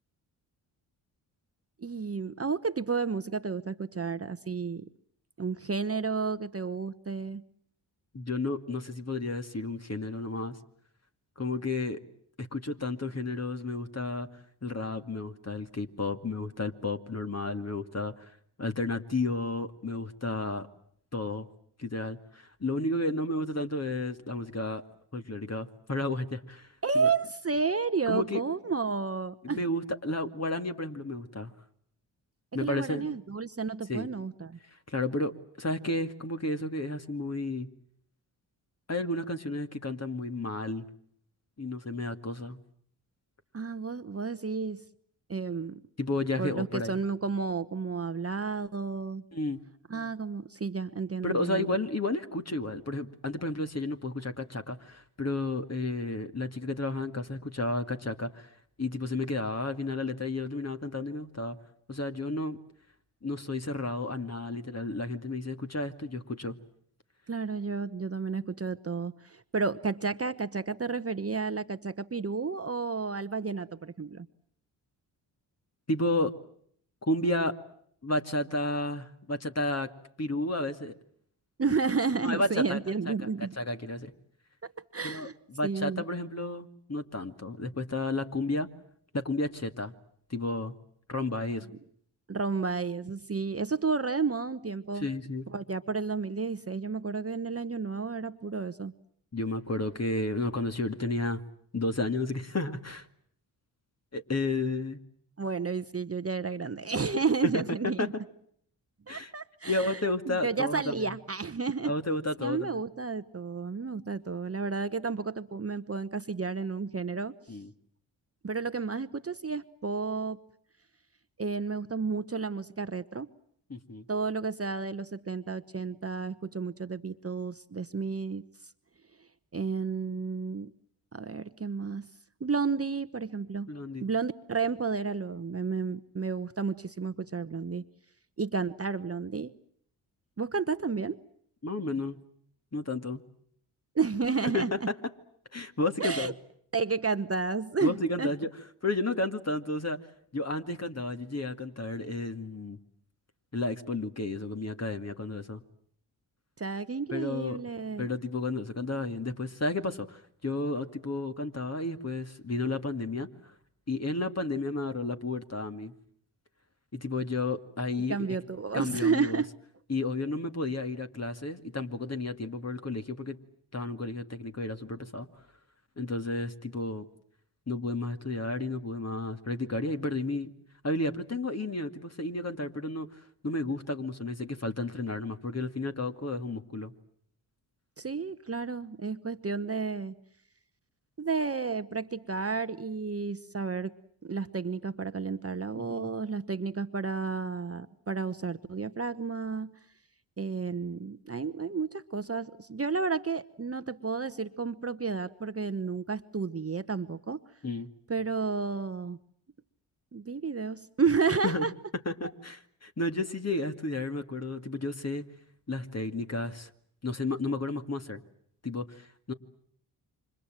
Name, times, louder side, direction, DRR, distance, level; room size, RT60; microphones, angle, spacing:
voice 1, 1.8-4.8 5.4-7.4 26.8-29.6 32.6-34.6 43.5-44.8 45.3-45.8 46.4-49.2 49.9-51.7 67.3-74.3 81.6-83.5 84.6-85.3 85.6-86.0 92.3-95.1 95.5-98.9 105.4-108.1 109.1-111.9 112.4-117.3 118.4-120.4 121.4-123.3 124.1-128.4 129.5-130.7 131.1-132.1 132.4-133.7 134.0-137.8 138.4-139.5 140.4-141.2 143.9-144.7 146.0-146.3 146.7-148.3 156.6-158.1 168.1-169.5 188.0-190.1 191.2-194.0 194.2-199.8 200.4-207.4 208.1-209.2 210.1-211.7, right 5 dB, 30° right, 11 dB, 1.2 m, -31 dB
voice 2, 8.1-10.6 11.4-12.0 12.4-14.3 14.6-20.7 21.1-21.5 21.8-24.8 25.1-26.7 26.9-27.1 28.1-28.4 29.4-31.5 32.5-33.1 33.9-34.1 34.7-37.7 38.9-40.9 41.6-42.6 46.0-46.9 49.3-49.6 51.2-61.6 61.9-62.6 63.2-66.6 75.9-76.3 77.0-77.6 78.0-79.9 80.2-80.9 82.2-82.8 83.6-84.1 85.0-88.7 89.1-89.9 90.3-90.7 91.1-91.7 94.9-95.5 99.3-101.4 101.7-103.1 104.1-105.0 107.4-107.6 108.0-108.1 109.1-109.3 109.7-111.1 111.8-112.8 117.5-117.7 123.7-124.1 133.7-134.1 141.6-142.2 142.7-143.2 144.4-144.6 145.5-146.3 147.8-148.5 148.8-150.0 150.3-152.8 153.5-155.6 157.1-157.6 158.0-163.5 163.9-165.9 166.9-168.2 168.7-169.4 169.9-173.4 173.7-175.3 176.0-177.1 177.7-180.5 180.8-186.9 195.8-196.1 207.6-207.9 211.4-211.7 212.1-215.2 215.7-216.7 217.0-218.2 218.6-219.3, left 2 dB, 30° left, 7 dB, 2.4 m, -32 dB
29.0 x 25.5 x 7.6 m, 0.66 s
supercardioid pair, 45°, 49 cm